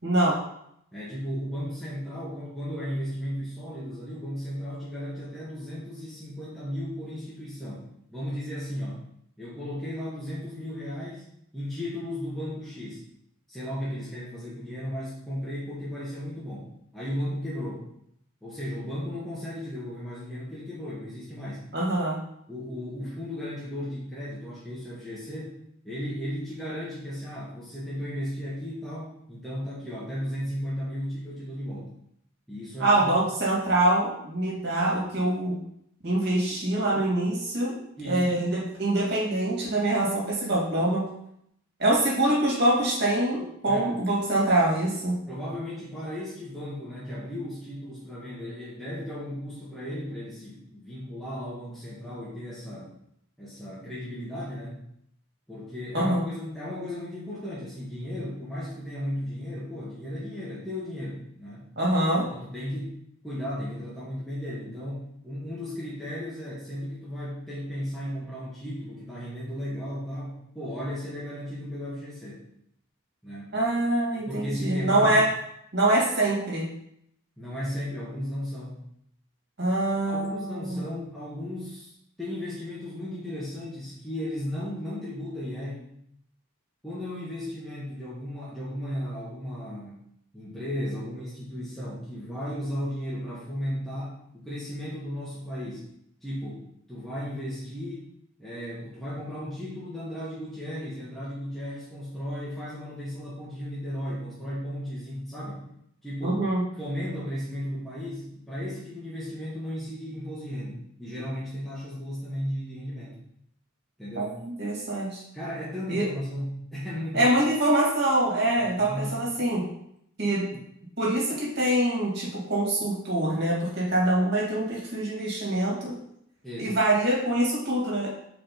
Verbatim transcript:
Não. É tipo, o Banco Central, quando, quando é investimentos sólidos ali, o Banco Central te garante até duzentos e cinquenta mil por instituição. Vamos dizer assim, ó, eu coloquei lá duzentos mil reais em títulos do Banco X. Sei lá o que que eles querem fazer com o dinheiro, mas comprei porque parecia muito bom. Aí o banco quebrou. Ou seja, o banco não consegue te devolver mais o dinheiro porque ele quebrou, ele não existe mais. Aham. O, o, o Fundo Garantidor de Crédito, acho que é isso, o F G C, ele, ele te garante que assim, ah, você tentou investir aqui e tal, então tá aqui, ó, até duzentos e cinquenta mil eu te, eu te dou de volta. E isso Ah, o é. Banco Central me dá o que eu investi lá no início, Isso. é, inde- independente da minha relação com esse banco. Não, é o seguro que os bancos têm com É. o Banco Central, é isso? Provavelmente para este banco, né, que abriu os títulos para venda, ele deve ter algum custo para ele, para ele se vincular lá ao Banco Central e ter essa, essa credibilidade, né? Porque é uma Aham. coisa, é uma coisa muito importante, assim, dinheiro, por mais que tu tenha muito dinheiro, pô, dinheiro é dinheiro, é teu dinheiro, né? Então Aham. tu tem que cuidar, tem que tratar muito bem dele. Então, um, um dos critérios é sempre que tu vai ter que pensar em comprar um título que está rendendo legal, tá? Pô, olha se ele é garantido pelo F G C, né? Ah, Porque se entendi. Não quebrar, é, não é sempre. não é sempre, alguns não são. Ah, Alguns não são, alguns têm investimentos muito interessantes que eles não, não tributam I R. Quando é um investimento de alguma, de alguma, alguma empresa, alguma instituição que vai usar o dinheiro para fomentar o crescimento do nosso país, tipo, tu vai investir, é, tu vai comprar um título da Andrade Gutierrez, e Andrade Gutierrez constrói, faz a manutenção da ponte Rio-Niterói, constrói pontes, em- sabe? Tipo, uhum. fomenta o crescimento do país. Para esse tipo de investimento não incide imposto de renda. E geralmente tem taxas boas também de, de rendimento. Ah, Entendeu? interessante. Cara, é tanta E informação. É muita é muita coisa. informação, é, tava Uhum. pensando assim, que por isso que tem, tipo, consultor, né? Porque cada um vai ter um perfil de investimento e Ex- varia com isso tudo, né?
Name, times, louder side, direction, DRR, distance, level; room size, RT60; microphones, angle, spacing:
voice 1, 0.0-0.4 21.7-22.2 32.8-35.6 36.0-37.8 38.1-41.0 41.8-45.2 55.9-56.2 61.8-62.3 73.5-75.3 75.7-76.7 79.6-80.9 106.2-106.6 114.2-115.2 115.9-116.1 117.1-119.7 120.2-120.4 121.0-125.9 126.6-128.1, right 1 dB, 50° right, -4 dB, 2.3 m, -24 dB
voice 2, 0.9-9.0 9.4-11.3 11.5-13.0 13.5-17.9 18.4-21.6 22.5-25.6 25.8-31.9 32.5-33.1 38.0-38.3 43.7-43.9 45.3-52.9 53.4-54.8 55.5-61.7 62.3-62.9 63.2-72.4 73.2-73.5 74.1-75.2 77.4-78.8 80.1-85.9 86.8-90.0 90.3-95.9 96.2-98.1 98.4-105.6 106.0-106.4 106.7-113.2 114.0-114.3 115.3-117.4 118.6-119.2 126.4-126.9, equal, ahead, -10 dB, 1.5 m, -35 dB
4.9 x 4.8 x 5.2 m, 0.72 s
head